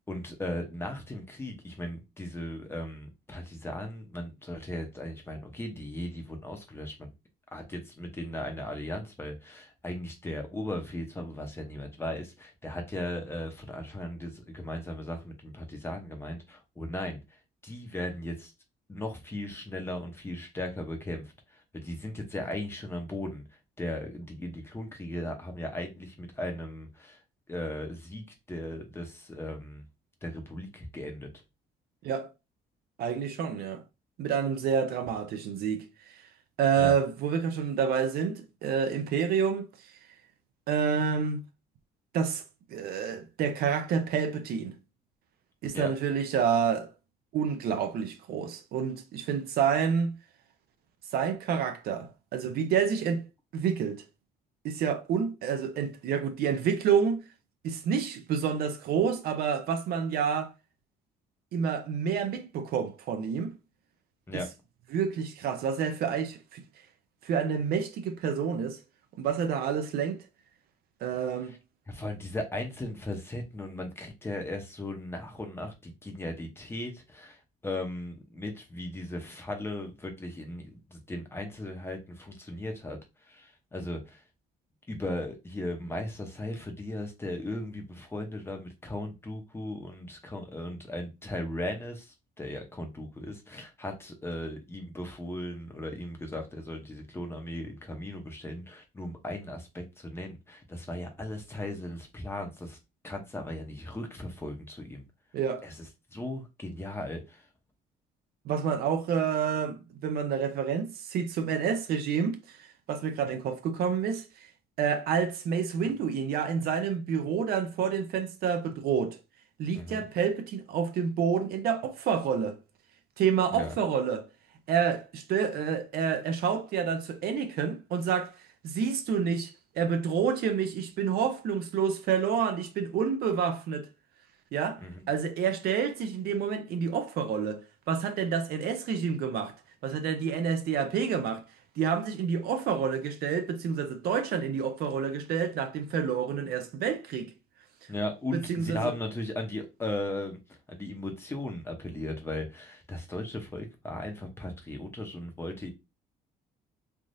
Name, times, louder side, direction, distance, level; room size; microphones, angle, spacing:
voice 1, 0.1-7.1 7.5-18.5 18.9-21.2 21.5-23.4 23.8-27.2 27.5-29.8 30.2-31.3 36.8-37.0 45.7-45.9 64.3-64.5 71.4-71.6 71.9-84.2 84.9-102.8 103.0-105.0 105.6-107.5 119.7-120.0 123.5-123.7 134.8-135.1 147.9-155.7, left 1 dB, 15° left, 0.8 m, -37 dB
voice 2, 33.0-33.8 34.2-35.8 36.6-39.7 40.7-41.4 42.1-42.4 42.7-44.7 45.6-46.9 47.3-50.1 51.1-53.2 53.5-54.0 54.6-57.2 57.6-60.5 61.5-63.5 64.3-64.4 64.9-66.6 67.2-68.8 69.2-70.2 71.0-71.6 105.3-105.6 108.5-114.5 114.8-119.2 119.6-122.6 123.2-124.3 124.7-128.4 128.6-133.9 134.5-134.8 135.1-139.6 139.8-141.4 141.8-147.3 148.3-148.9, right 7 dB, 65° right, 0.5 m, -28 dB
3.4 x 2.5 x 2.6 m
cardioid pair, 110°, 17 cm